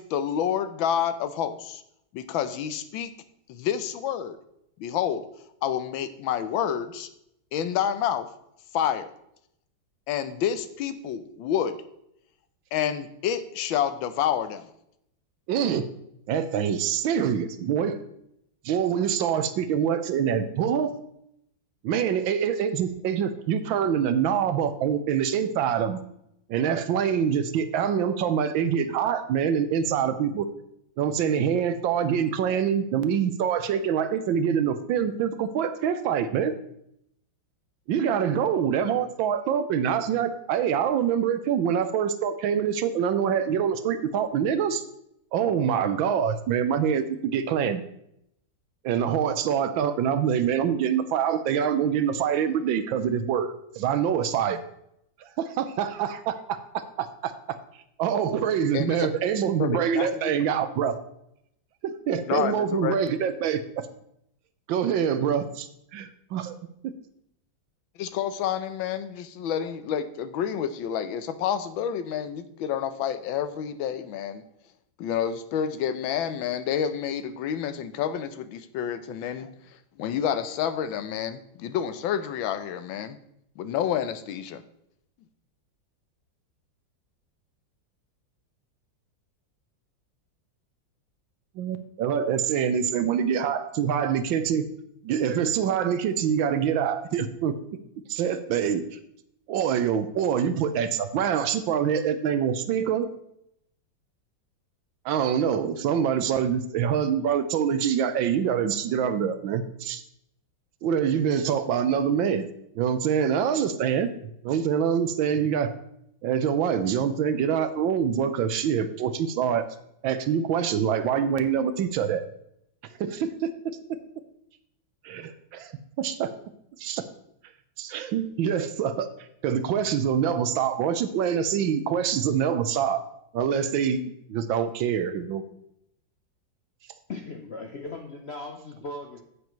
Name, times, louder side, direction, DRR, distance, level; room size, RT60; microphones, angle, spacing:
voice 1, 0.0-1.8 2.1-3.1 3.5-4.4 4.8-5.2 5.6-7.1 7.5-8.3 8.7-9.1 10.1-11.7 12.7-14.7 58.7-59.1 59.6-60.7 62.3-63.0 68.0-74.4 75.0-79.5 80.0-83.2 83.6-84.6, left 9 dB, 90° left, 11 dB, 1.5 m, -29 dB
voice 2, 15.5-15.9 16.3-18.0 18.6-20.9 21.8-26.0 26.5-30.5 31.0-36.5 37.9-44.8 45.3-47.8 48.8-54.6 55.4-56.6 57.0-57.3 58.0-60.9 61.8-63.6 64.7-66.6 66.8-66.9 91.6-94.7 95.0-97.5 98.1-98.8 99.5-103.1 105.0-110.0 110.8-112.5 112.7-114.1 114.4-115.7 116.2-119.7 120.0-122.2 123.0-123.5 125.0-125.7 126.0-126.3 126.8-127.0 127.8-129.1 129.4-133.0 133.3-134.0 134.3-135.4, right 8 dB, 90° right, 11 dB, 1.5 m, -25 dB
voice 3, 137.1-139.2, left 3 dB, 65° left, 3 dB, 0.6 m, -38 dB
9.6 x 8.2 x 3.1 m, 0.75 s
omnidirectional pair, 2.1 m